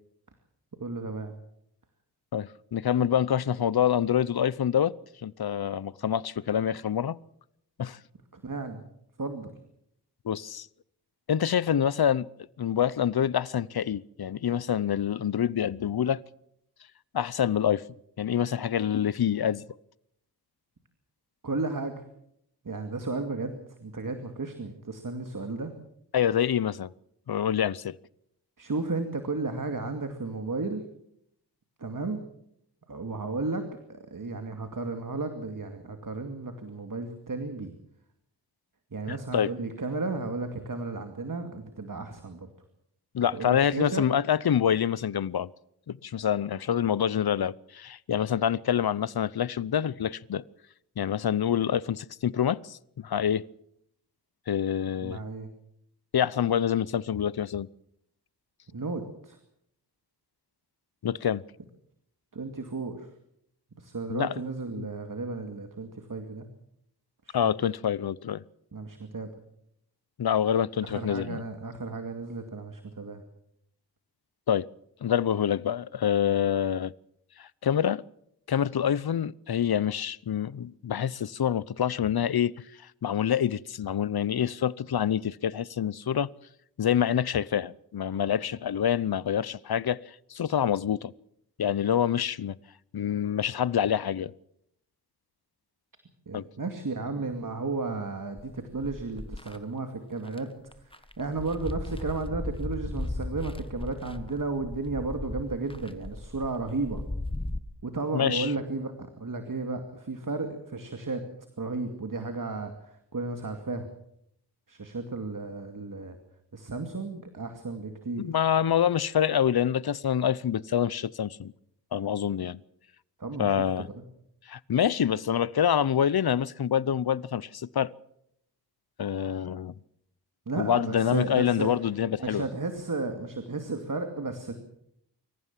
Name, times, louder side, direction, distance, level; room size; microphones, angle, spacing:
voice 1, 0.8-1.3 8.3-8.8 9.2-9.5 21.4-21.9 22.6-23.5 23.8-25.7 28.6-30.8 31.8-32.2 32.9-37.7 38.9-42.5 43.2-44.0 55.0-55.5 58.7-59.4 62.3-63.1 63.8-66.5 67.2-67.5 68.7-69.4 70.8-73.2 96.3-100.5 100.8-107.0 107.8-111.2 111.6-113.9 114.7-116.2 116.5-118.2 123.2-123.9 130.5-131.7 132.2-134.5, right 3 dB, 50° right, 2.4 m, -34 dB
voice 2, 2.3-4.9 5.2-7.2 7.8-8.0 10.2-10.7 11.3-12.3 12.6-16.2 17.1-17.8 18.2-19.6 26.1-26.9 27.3-28.0 39.1-39.5 43.1-45.5 45.9-50.4 51.0-53.4 54.5-55.2 56.1-57.7 61.0-61.4 64.1-64.3 64.8-64.9 67.3-68.4 70.2-71.4 74.5-74.7 75.0-76.9 77.4-78.0 78.5-82.5 83.0-86.3 86.8-91.1 91.6-92.6 92.9-94.3 96.3-96.4 108.1-108.5 118.2-121.5 121.9-122.6 123.4-123.9 124.5-127.9 129.0-129.7 130.6-132.4, left 9 dB, 65° left, 0.7 m, -26 dB
sound 1, 98.4-99.6 100.3-100.4 100.7-107.6, left 1 dB, 15° left, 1.5 m, -36 dB
24.5 x 14.5 x 7.5 m
cardioid pair, 50°, 40 cm